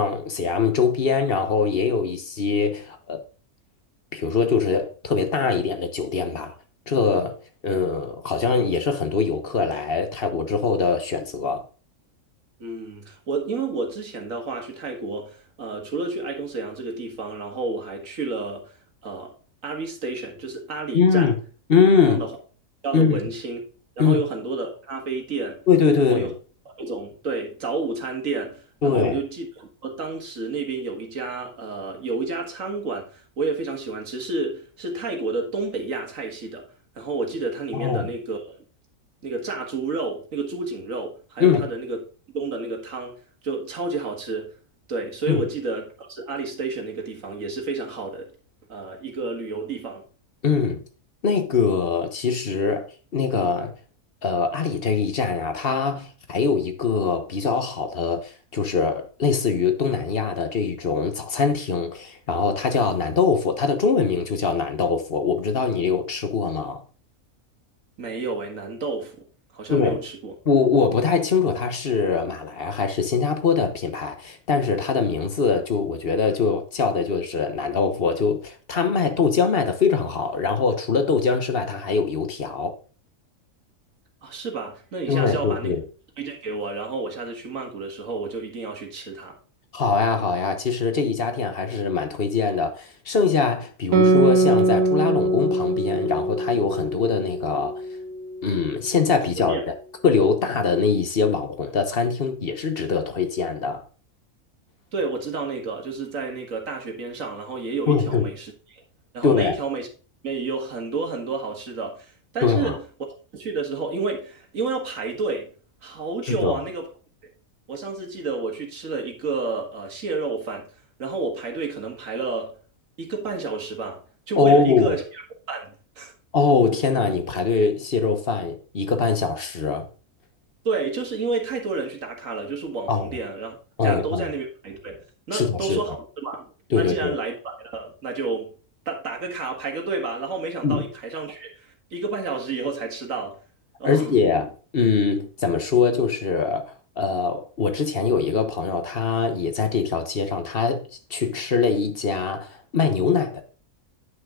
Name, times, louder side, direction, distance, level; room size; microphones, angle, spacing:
voice 1, 0.0-3.2 4.1-6.5 6.9-7.4 7.6-11.6 20.9-21.3 21.7-22.2 22.9-23.2 24.0-24.2 25.7-26.3 28.8-29.2 37.7-38.1 41.4-41.7 45.3-45.4 50.4-50.8 51.2-52.8 53.1-53.7 54.2-66.8 69.7-70.0 70.4-82.7 85.1-85.8 89.7-97.8 98.4-99.7 100.0-103.8 107.9-108.3 109.2-109.5 112.4-112.8 116.2-116.6 124.4-124.9 126.3-129.9 132.9-133.1 133.8-134.3 135.3-135.8 136.7-137.1 140.6-140.8 143.8-150.8 151.1-153.4, left 5 dB, 45° left, 1.2 m, -22 dB
voice 2, 12.6-18.7 19.0-19.3 19.6-21.3 22.1-22.3 22.8-23.6 24.0-25.6 26.1-26.3 26.8-36.7 37.0-38.6 39.2-42.0 42.3-43.1 43.4-44.5 44.9-48.3 48.7-50.0 68.0-69.2 69.5-70.3 84.2-85.7 86.2-89.4 99.5-99.6 104.9-108.8 109.1-109.9 110.2-112.7 113.3-115.5 115.8-116.9 117.7-120.7 121.0-122.6 123.0-124.0 124.3-125.2 125.5-126.1 130.6-133.6 133.8-138.5 138.9-143.3 143.8-144.1, right 3 dB, 60° right, 2.1 m, -30 dB
Guitar, 93.9-98.9, right 2 dB, 80° right, 1.5 m, -22 dB
9.6 x 5.8 x 3.7 m
omnidirectional pair, 1.5 m